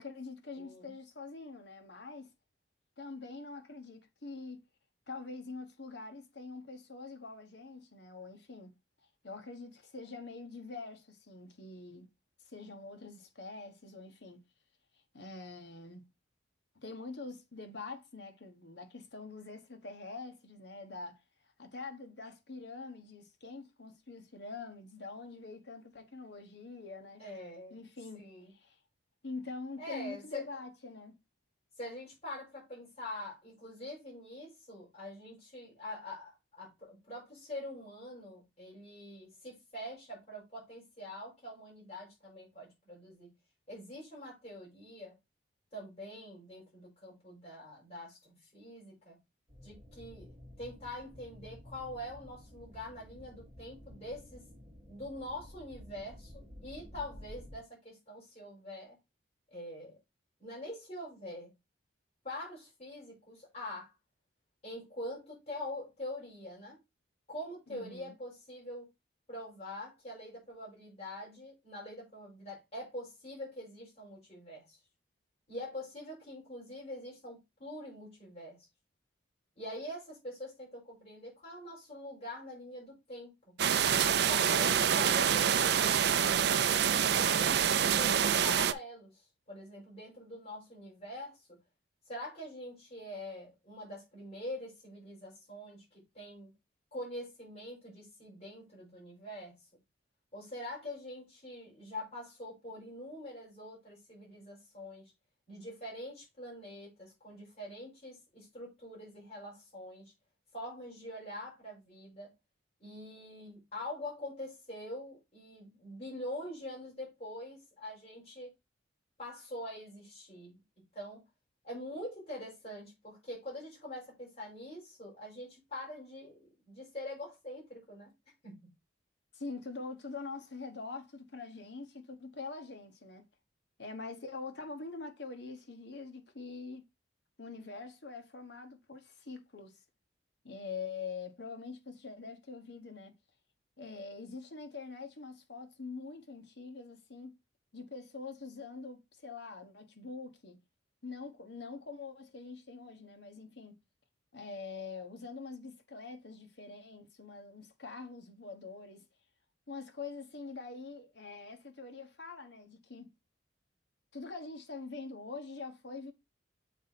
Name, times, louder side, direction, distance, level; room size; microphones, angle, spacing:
voice 1, 0.0-2.3 3.0-4.6 5.1-8.8 9.2-12.1 12.4-14.4 15.1-16.1 16.8-21.2 21.6-27.2 27.7-28.7 29.2-31.2 67.7-68.1 129.3-133.2 133.8-136.8 137.4-139.8 140.4-143.1 143.8-147.4 147.7-150.6 151.0-153.8 154.3-159.0 159.7-163.1 164.1-166.1, left 4 dB, 60° left, 1.2 m, -45 dB
voice 2, 0.6-0.9 27.2-27.8 28.2-28.5 29.8-30.4 31.8-43.3 43.7-45.2 45.7-49.2 49.6-50.3 50.6-54.4 54.9-59.0 59.5-60.0 60.4-61.5 62.2-63.9 64.6-66.8 67.3-68.9 69.3-74.8 75.5-78.6 79.6-83.5 84.2-86.8 87.1-89.2 89.5-91.6 92.1-96.5 96.9-99.5 100.3-105.0 105.5-110.1 110.5-112.3 112.8-118.5 119.2-120.6 120.9-121.2 121.6-128.1 128.4-128.7, left 1 dB, 35° left, 4.8 m, -44 dB
sound 1, 49.5-57.6, left 1 dB, 20° right, 2.3 m, -52 dB
sound 2, 83.6-88.7, right 8 dB, 55° right, 0.4 m, -26 dB
7.2 x 4.0 x 4.1 m
head